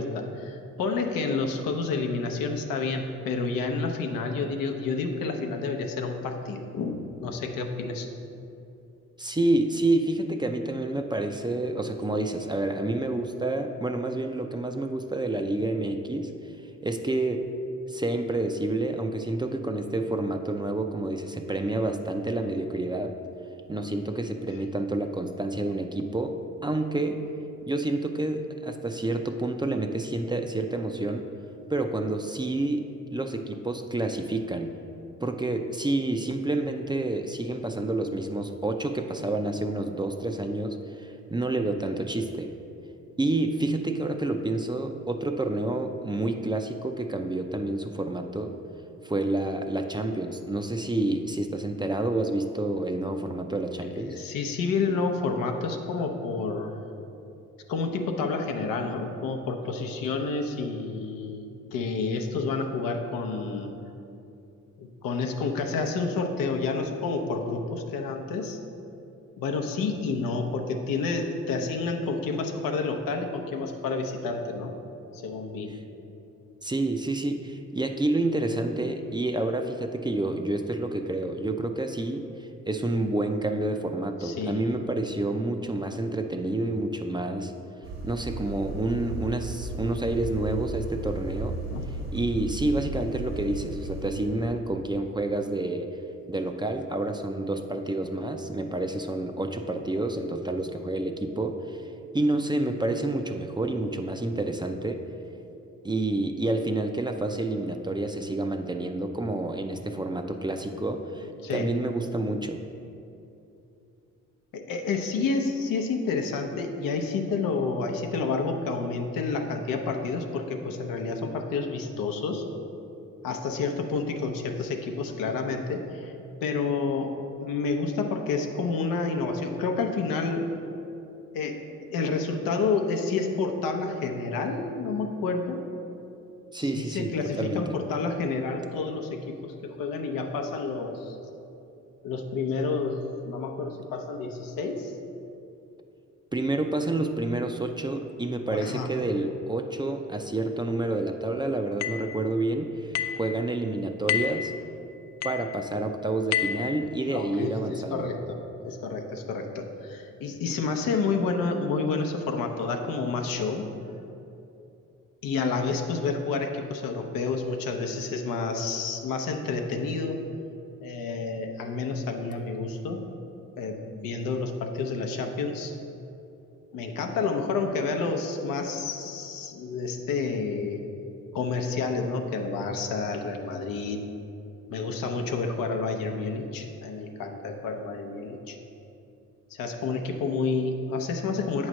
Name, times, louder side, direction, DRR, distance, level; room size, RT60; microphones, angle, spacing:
voice 1, 0.0-8.1 53.9-56.7 57.7-61.4 61.7-63.8 64.8-68.6 69.4-74.7 75.1-75.7 84.2-84.7 91.7-91.8 111.4-111.7 114.5-122.5 123.2-126.1 126.4-130.5 131.3-131.6 131.9-135.6 136.6-141.2 142.0-144.9 148.5-148.9 157.1-163.7 165.2-170.2 170.8-173.0 173.6-175.8 176.7-180.8 181.3-184.0 184.7-188.6 189.5-191.7, left 4 dB, 90° left, 4 dB, 0.7 m, -29 dB
voice 2, 9.2-16.3 16.8-17.5 17.9-23.1 23.7-27.2 27.6-31.3 31.7-34.8 35.2-42.5 43.2-48.6 49.0-54.2 76.6-87.5 88.0-91.6 92.1-95.9 96.3-101.8 102.1-105.0 105.8-112.6 136.5-137.7 146.3-154.5 155.2-158.1, right 2 dB, 15° right, 5 dB, 0.4 m, -29 dB
sound 1, 87.8-94.2, right 2 dB, 50° right, 1.2 m, -35 dB
sound 2, 151.8-152.1 152.9-153.3 154.1-154.5 155.2-155.5 156.3-156.7, left 10 dB, 55° left, 0.5 m, -28 dB
8.0 x 3.2 x 6.2 m, 2.7 s
cardioid pair, 70°, 33 cm